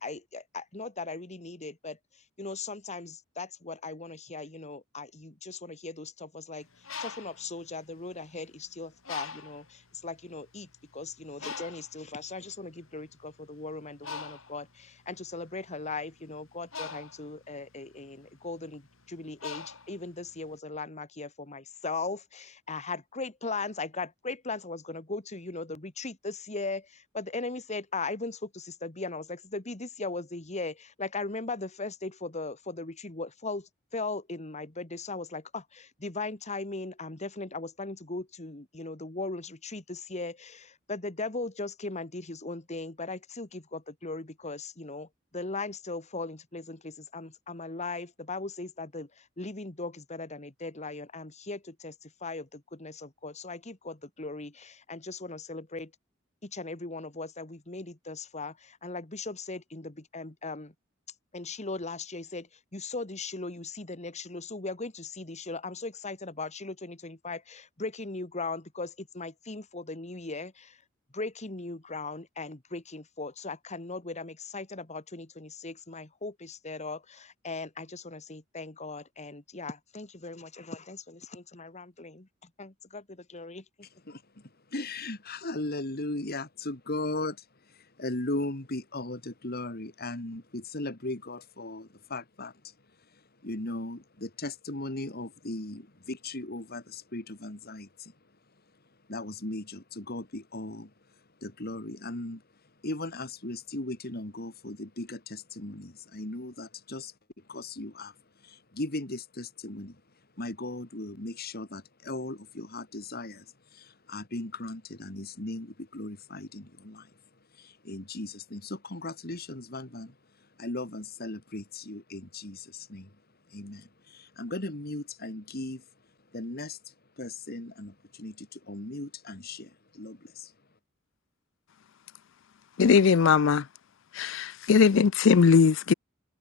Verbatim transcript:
I, I not that I really need it, but you know, sometimes that's what I want to hear. You know, I you just want to hear those stuff. Was like, toughen up, soldier. The road ahead is still far. You know, it's like, you know, eat, because you know the journey is still far. So I just want to give glory to God for the war room and the woman of God, and to celebrate her life. You know, God brought her into a, a, a golden jubilee age. Even this year was a landmark year for myself. I had great plans. I got great plans. I was going to go to, you know, the retreat this year, but the enemy said, ah, I even spoke to Sister B, and I was like, Sister B, this year was the year. Like, I remember the first date for the for the retreat what fell fell in my birthday, so I was like, oh, divine timing. I'm definitely. I was planning to go to, you know, the War Rooms retreat this year, but the devil just came and did his own thing. But I still give God the glory, because you know the lines still fall into pleasant places. I'm I'm alive. The Bible says that the living dog is better than a dead lion. I'm here to testify of the goodness of God. So I give God the glory, and just want to celebrate each and every one of us that we've made it thus far. And like Bishop said in the um, um and Shiloh last year, he said, you saw this Shiloh, you see the next Shiloh. So we are going to see this Shiloh. I'm so excited about Shiloh twenty twenty-five, breaking new ground, because it's my theme for the new year. Breaking new ground and breaking forth. So I cannot wait. I'm excited about twenty twenty-six. My hope is stirred up, and I just want to say thank God. And yeah, thank you very much, everyone. Thanks for listening to my rambling. To God be the glory. Hallelujah. To God alone be all the glory. And we celebrate God for the fact that, you know, the testimony of the victory over the spirit of anxiety, that was major. To God be all the glory. And even as we're still waiting on God for the bigger testimonies, I know that just because you have given this testimony, my God will make sure that all of your heart desires are being granted, and his name will be glorified in your life. In Jesus' name. So congratulations, Van Van. I love and celebrate you in Jesus' name. Amen. I'm going to mute and give the next person an opportunity to unmute and share. The Lord bless you. Good evening, Mama. Good evening, Team Liz.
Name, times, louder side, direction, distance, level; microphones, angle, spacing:
voice 1, 0.0-6.7 7.0-55.9 56.4-60.7 61.3-70.8 71.1-83.9, left 3 dB, 35° left, 2.0 m, -38 dB
Bird, 6.6-8.5 9.0-9.7 10.4-10.6 10.8-20.5, left 5 dB, 80° left, 4.9 m, -43 dB
voice 2, 84.1-92.7 93.1-98.1 99.1-102.4 102.8-110.0 110.4-117.2 117.5-123.2 123.5-125.9 126.3-130.5, left 2 dB, 50° left, 2.9 m, -38 dB
voice 3, 132.8-133.7 134.1-135.9, left 5 dB, 65° left, 0.5 m, -20 dB
head